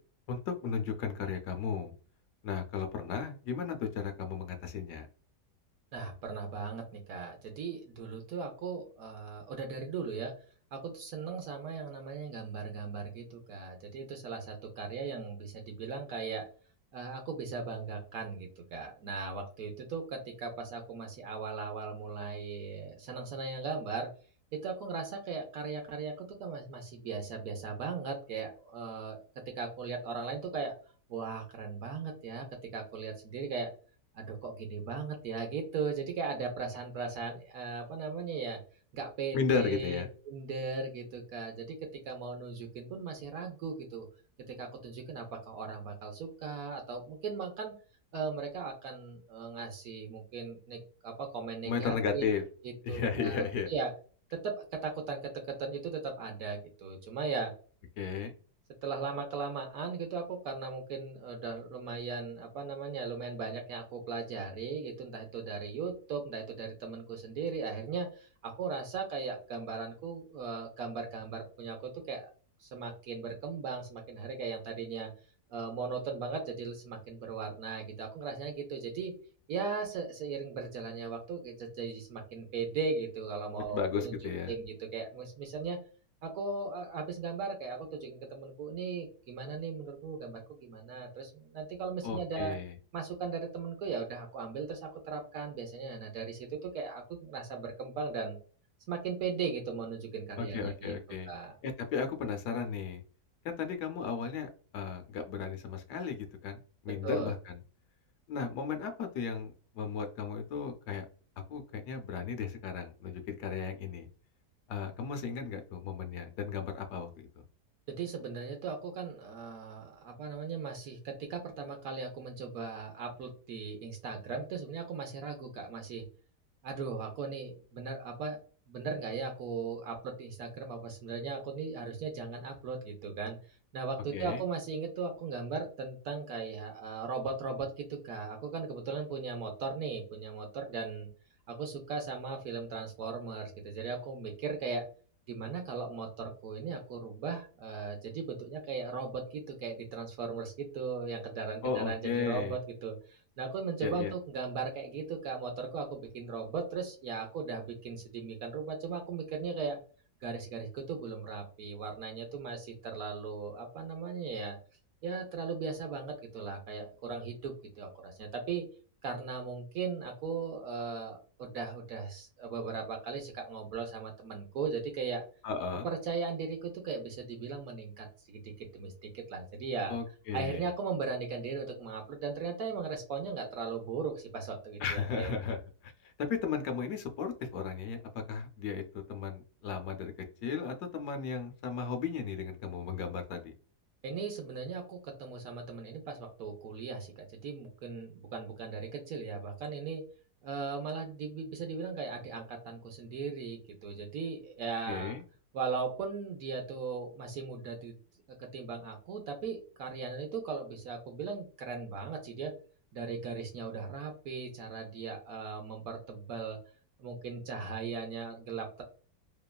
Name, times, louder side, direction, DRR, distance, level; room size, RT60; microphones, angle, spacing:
voice 1, 0.3-1.9 2.4-5.1 39.3-40.1 51.7-52.4 52.8-53.7 58.0-58.4 83.6-84.5 92.0-92.7 100.4-101.3 101.6-103.0 103.4-107.6 108.3-111.1 111.5-114.1 114.7-117.3 134.1-134.4 151.6-152.6 153.8-154.1 175.4-175.9 179.9-180.7 184.8-190.1 190.4-193.5 204.9-205.2, left 6 dB, 75° left, 6 dB, 1.1 m, -35 dB
voice 2, 5.9-10.3 10.7-16.4 16.9-24.1 24.5-29.2 29.6-30.7 31.1-32.4 32.7-33.7 34.1-38.6 38.9-44.1 44.5-47.7 48.1-52.2 52.6-53.9 54.3-55.2 55.5-57.5 58.8-72.3 72.6-75.1 75.5-79.1 79.5-84.2 84.5-85.8 86.2-92.5 92.9-98.4 98.9-100.9 101.3-101.6 106.9-107.3 117.9-126.0 126.6-128.4 128.7-133.4 133.7-141.1 141.5-144.9 145.3-159.8 160.2-164.6 165.0-168.6 169.0-175.2 175.8-180.0 180.3-185.4 194.0-200.0 200.4-205.2 205.5-208.0 208.4-212.5 212.9-216.6 217.0-218.8, right 5 dB, 65° right, 3 dB, 1.0 m, -38 dB
2.9 x 2.3 x 2.2 m, 0.39 s
omnidirectional pair, 1.8 m